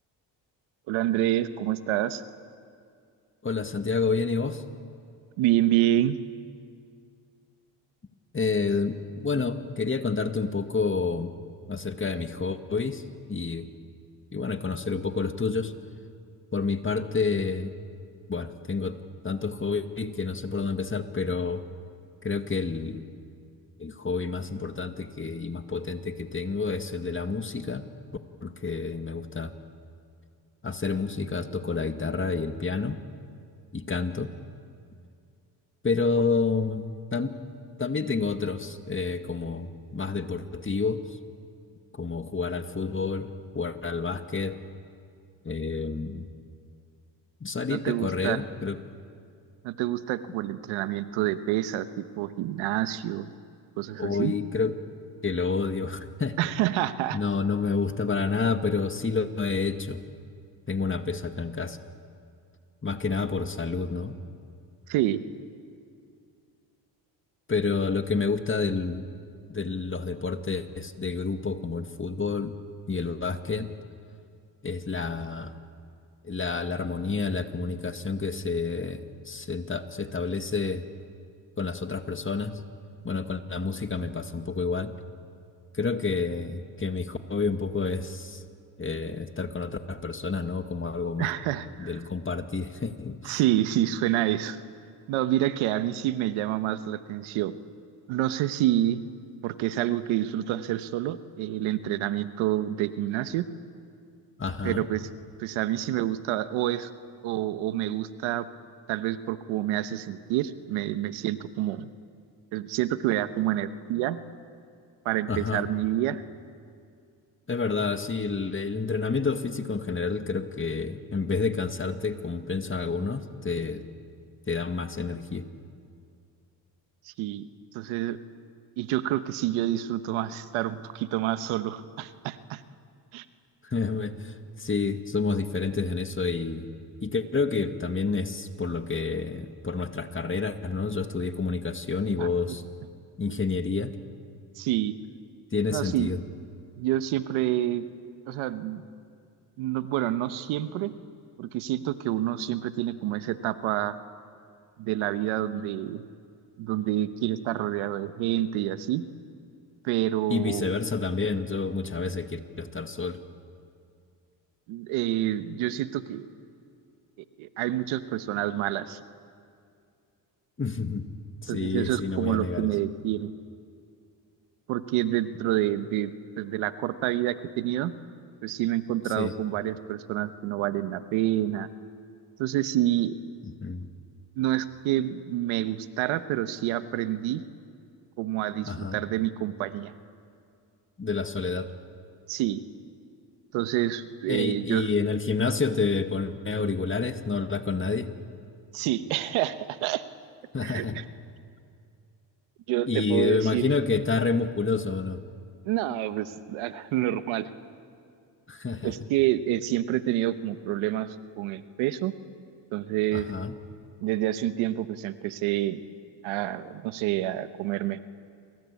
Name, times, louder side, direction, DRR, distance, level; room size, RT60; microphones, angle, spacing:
voice 1, 0.9-2.2 5.4-6.2 47.7-48.4 49.6-53.3 53.8-54.3 56.4-57.2 64.9-65.2 91.2-91.9 93.2-94.6 95.1-97.5 98.1-99.0 99.4-103.5 104.6-105.1 105.4-106.9 107.2-108.5 108.9-111.9 112.5-114.2 115.0-116.2 127.1-127.5 127.7-128.2 128.8-132.6 133.1-133.2 142.2-142.6 143.3-143.4 144.6-145.0 145.7-146.1 146.8-147.9 148.3-148.8 149.6-150.9 151.4-154.0 154.8-156.1 156.6-159.0 159.8-160.7 164.7-166.3 167.4-169.0 171.5-173.3 174.7-177.9 178.4-181.7 182.4-183.2 184.4-187.4 188.2-189.9 192.3-192.6 193.5-194.9 198.7-200.0 200.6-200.8 202.7-203.7 205.6-207.5 208.8-212.1 212.7-213.3 214.0-215.8 216.2-218.0, right 13 dB, 85° right, 12 dB, 1.2 m, -28 dB
voice 2, 3.4-4.6 8.3-11.3 11.7-13.0 13.3-13.7 14.3-15.7 16.5-17.7 18.3-19.0 19.2-21.6 22.2-23.0 23.8-27.8 28.4-29.5 30.6-33.0 33.7-34.3 35.8-37.3 37.8-41.0 41.9-44.6 45.4-46.3 47.4-48.8 54.0-54.7 55.2-56.4 57.1-60.0 60.7-61.8 62.8-64.1 67.5-69.1 69.5-72.5 72.9-73.7 74.6-75.5 76.2-80.9 81.6-82.6 83.0-84.9 85.7-88.4 88.8-91.3 91.8-93.4 104.4-104.9 115.3-115.7 117.5-123.9 124.5-125.5 133.6-136.7 137.0-142.6 143.2-143.9 145.5-146.2 160.3-163.2 170.6-171.0 171.4-172.7 179.0-179.3 183.4-183.9 188.7-189.0 191.0-191.7 194.3-198.1 200.5-201.0 202.9-205.2 208.5-208.9 213.1-213.5, left 4 dB, 25° left, 8 dB, 2.0 m, -29 dB
28.5 x 24.5 x 8.5 m, 2.3 s
supercardioid pair, 75°, 47 cm